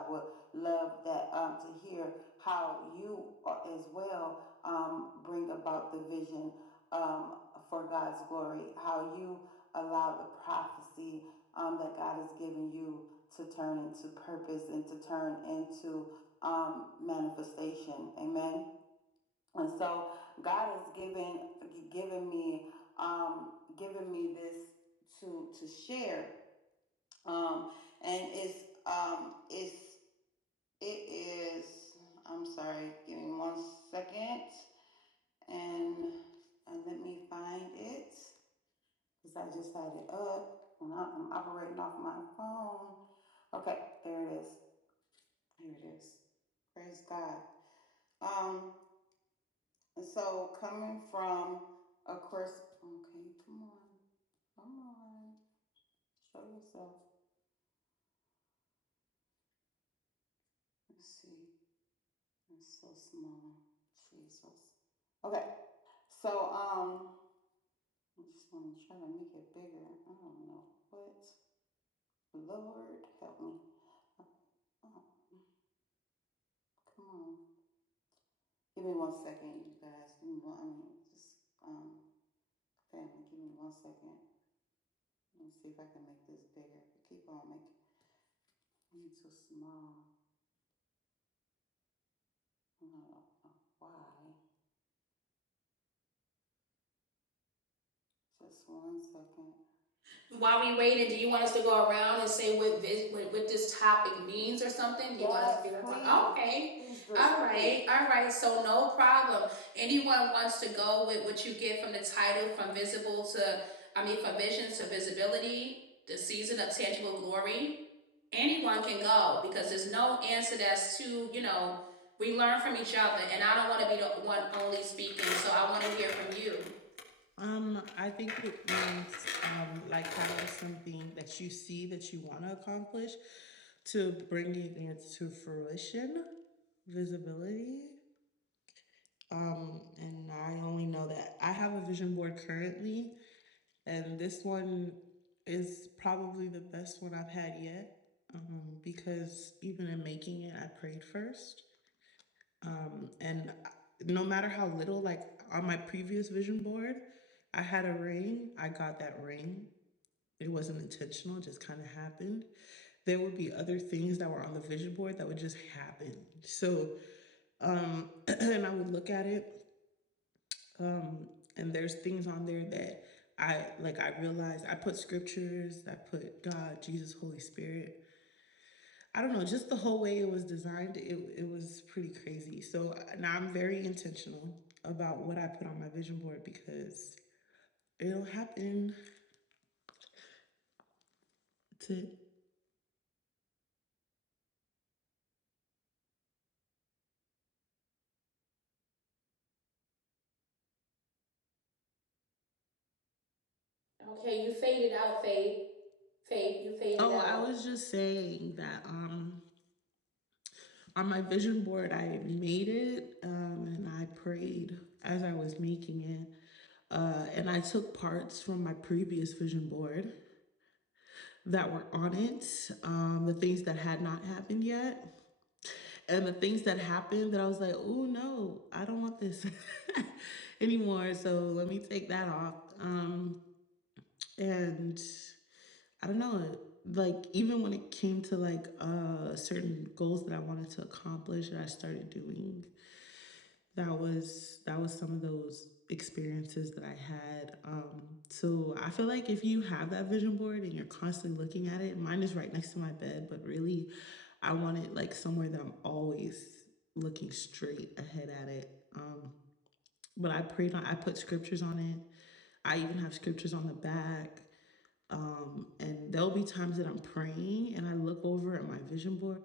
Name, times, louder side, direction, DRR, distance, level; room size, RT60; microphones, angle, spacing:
voice 1, 0.0-2.1 2.4-7.4 7.7-13.0 13.3-18.6 19.5-24.6 25.1-26.3 27.2-30.0 30.8-34.6 35.5-36.2 36.7-38.3 39.3-40.4 40.8-42.9 43.3-44.5 45.6-46.1 46.8-47.4 48.2-48.7 50.0-51.6 52.1-52.5 52.8-54.0 54.6-55.3 56.3-56.9 61.0-61.5 62.5-63.6 64.1-64.5 65.2-65.5 65.9-67.1 68.5-70.6 70.9-71.1 72.3-73.6 74.8-74.9 77.0-77.4 78.8-80.9 81.2-81.3 81.6-82.0 82.9-84.2 85.4-86.8 87.3-87.6 88.9-89.1 89.5-90.0 92.8-93.1 93.8-94.3 98.4-99.5 105.2-106.3 106.8-107.7, left 1 dB, 25° left, 1 dB, 2.8 m, -41 dB
voice 2, 100.1-106.7 106.9-115.7 116.1-117.7 118.3-121.7 122.2-126.7 204.0-205.5 206.3-207.4, right 1 dB, 60° right, 1 dB, 4.2 m, -31 dB
Squeak, 124.5-124.8 125.1-126.7 127.0-127.1 127.9-128.0 128.3-130.6 131.0-131.1 131.3-131.4, left 4 dB, 60° left, 3.1 m, -37 dB
voice 3, 127.4-129.1 129.4-136.3 136.9-137.9 139.3-143.4 143.9-145.0 145.5-147.9 148.3-151.5 152.6-153.7 154.0-157.0 157.5-159.7 160.4-167.3 167.6-169.5 170.8-171.3 171.6-177.9 178.7-184.5 184.8-186.9 188.0-189.1 190.2-190.4 191.8-192.1 207.0-209.4 210.5-220.2 221.1-225.1 225.6-233.4 234.4-243.5 243.7-256.5 257.0-258.7 258.9-259.3 260.2-264.3 265.1-269.4, left 2 dB, 80° left, 10 dB, 1.2 m, -37 dB
19.5 x 15.0 x 4.5 m, 0.92 s
head